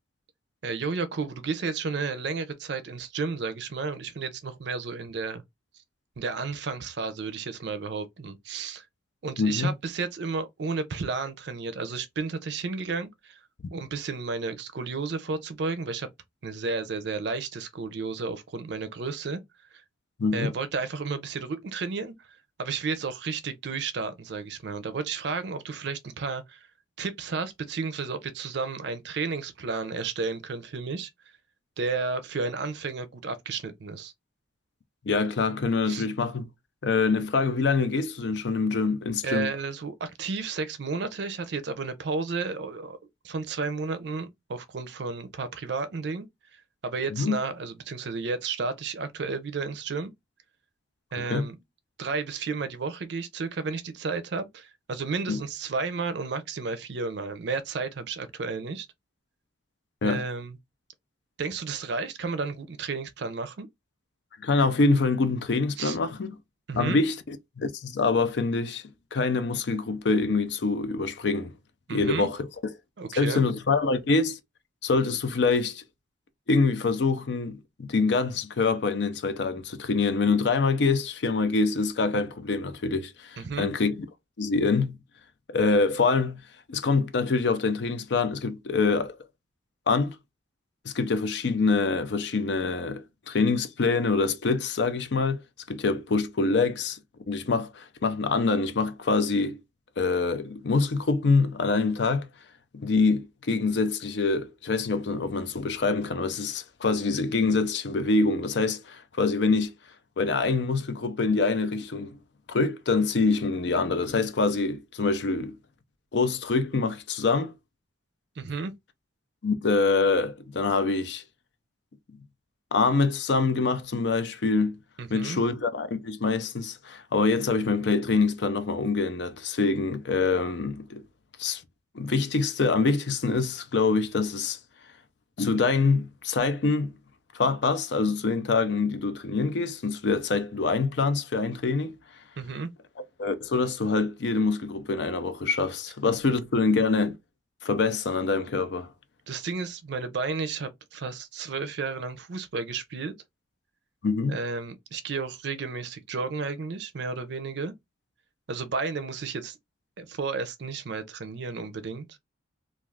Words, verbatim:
Äh, jo, Jakob, du gehst ja jetzt schon eine längere Zeit ins Gym, sag ich mal, und ich bin jetzt noch mehr so in der, in der Anfangsphase, würde ich jetzt mal behaupten. Und ich habe Mhm. bis jetzt immer ohne Plan trainiert. Also ich bin tatsächlich hingegangen, um ein bisschen meine Skoliose vorzubeugen, weil ich habe eine sehr, sehr, sehr leichte Skoliose aufgrund meiner Größe. Äh, Mhm. wollte einfach immer ein bisschen Rücken trainieren, aber ich will jetzt auch richtig durchstarten, sage ich mal. Und da wollte ich fragen, ob du vielleicht ein paar Tipps hast, beziehungsweise ob wir zusammen einen Trainingsplan erstellen können für mich, der für einen Anfänger gut abgeschnitten ist. Ja, klar, können wir natürlich machen. Äh, eine Frage, wie lange gehst du denn schon im Gym, ins Gym? Äh, so aktiv sechs Monate. Ich hatte jetzt aber eine Pause äh, von zwei Monaten aufgrund von ein paar privaten Dingen. Aber jetzt Mhm. nach, also beziehungsweise jetzt starte ich aktuell wieder ins Gym. Okay. Ähm, drei bis viermal die Woche gehe ich circa, wenn ich die Zeit habe. Also mindestens zweimal und maximal viermal. Mehr Zeit habe ich aktuell nicht. Ja. Ähm, denkst du, das reicht? Kann man dann einen guten Trainingsplan machen? Man kann auf jeden Fall einen guten Trainingsplan machen. Am Mhm, wichtigsten ist es aber, finde ich, keine Muskelgruppe irgendwie zu überspringen, jede mhm, Woche. Das heißt, selbst okay. wenn du zweimal gehst, solltest du vielleicht irgendwie versuchen, den ganzen Körper in den zwei Tagen zu trainieren. Wenn du dreimal gehst, viermal gehst, ist gar kein Problem natürlich. Dann Mhm, kriegst du sie in. Äh, vor allem, es kommt natürlich auf deinen Trainingsplan. Es gibt äh, an. Es gibt ja verschiedene, verschiedene Trainingspläne oder Splits, sage ich mal. Es gibt ja Push-Pull-Legs und ich mache ich mach einen anderen. Ich mache quasi äh, Muskelgruppen an einem Tag, die gegensätzliche, ich weiß nicht, ob, ob man es so beschreiben kann, aber es ist quasi diese gegensätzliche Bewegung. Das heißt, quasi, wenn ich bei der einen Muskelgruppe in die eine Richtung drücke, dann ziehe ich in die andere. Das heißt quasi zum Beispiel Brust, Rücken mache ich zusammen. mhm, Und äh, dann habe ich Arme zusammen gemacht, zum Beispiel mit mhm, Schultern eigentlich meistens. Aber jetzt habe ich meinen Play Trainingsplan nochmal umgeändert. Deswegen ähm, das Wichtigste, am wichtigsten ist, glaube ich, dass es zu deinen Zeiten fa- passt, also zu den Tagen, die du trainieren gehst und zu der Zeit, die du einplanst für ein Training, mhm. äh, so dass du halt jede Muskelgruppe in einer Woche schaffst. Was würdest du denn gerne verbessern an deinem Körper? Das Ding ist, meine Beine, ich habe fast zwölf Jahre lang Fußball gespielt. Mhm. Ähm, ich gehe auch regelmäßig joggen eigentlich, mehr oder weniger. Also Beine muss ich jetzt vorerst nicht mal trainieren unbedingt.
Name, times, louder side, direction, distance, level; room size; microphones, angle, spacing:
voice 1, 0.6-5.4 6.2-8.8 9.2-13.4 13.7-16.1 16.4-19.4 20.3-22.3 22.6-26.7 27.0-31.1 31.8-34.1 35.9-36.0 39.2-43.0 43.2-46.3 46.5-50.1 51.1-51.6 52.0-58.9 60.0-60.6 61.4-63.7 65.8-66.0 66.7-67.0 71.9-72.3 73.0-73.4 83.4-83.7 118.4-118.7 125.0-125.4 142.4-142.7 149.3-153.1 154.3-157.7 158.5-159.6 160.0-162.1, right 4 dB, 60° right, 0.5 m, -32 dB
voice 2, 9.4-9.7 20.2-20.5 35.1-36.5 36.8-39.5 47.1-47.4 51.2-51.5 55.3-55.4 60.0-60.2 64.4-66.3 66.7-68.8 69.1-71.5 71.9-72.5 73.2-74.4 74.8-75.8 76.5-84.1 84.4-85.0 85.5-86.4 86.7-89.2 89.9-90.2 90.8-95.4 95.7-97.0 97.3-99.6 100.0-102.3 102.7-109.7 110.2-112.2 112.5-115.6 116.1-117.5 119.4-121.2 122.7-124.8 125.1-131.0 131.4-131.6 131.9-134.6 135.4-136.9 137.3-141.9 143.2-147.2 147.6-148.9 154.0-154.4, left 4 dB, 65° left, 0.5 m, -25 dB
2.4 x 2.4 x 3.2 m
head